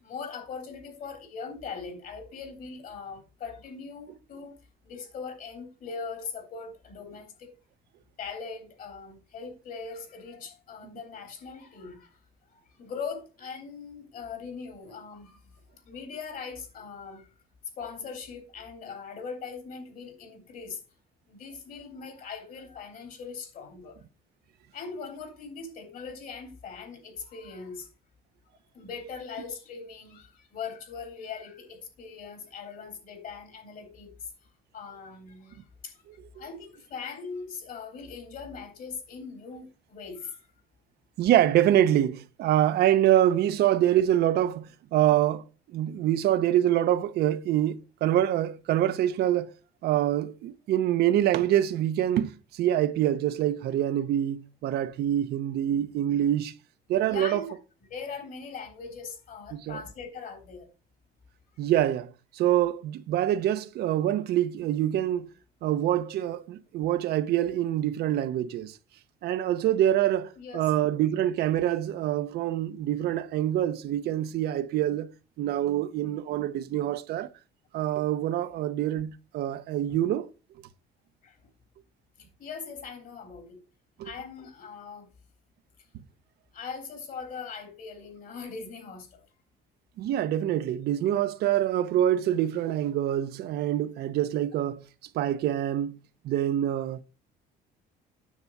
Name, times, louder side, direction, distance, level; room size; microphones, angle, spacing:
voice 1, 0.0-4.6 4.8-7.5 8.2-12.2 12.5-17.3 17.8-20.8 21.3-24.0 24.7-27.9 28.7-36.0 36.3-40.4 57.1-57.5 57.9-60.7 70.4-70.7 81.2-81.5 82.4-83.6 84.0-85.1 86.5-89.2, left 5 dB, 55° left, 3.6 m, -40 dB
voice 2, 41.2-45.4 45.7-49.5 49.8-56.5 56.9-57.4 59.5-59.8 61.6-65.3 65.6-68.8 69.2-75.1 75.4-77.3 77.7-80.3 84.0-84.1 90.0-94.8 95.1-95.9 96.2-97.0, right 12 dB, 70° right, 0.8 m, -25 dB
9.6 x 6.8 x 4.7 m
cardioid pair, 110°, 17 cm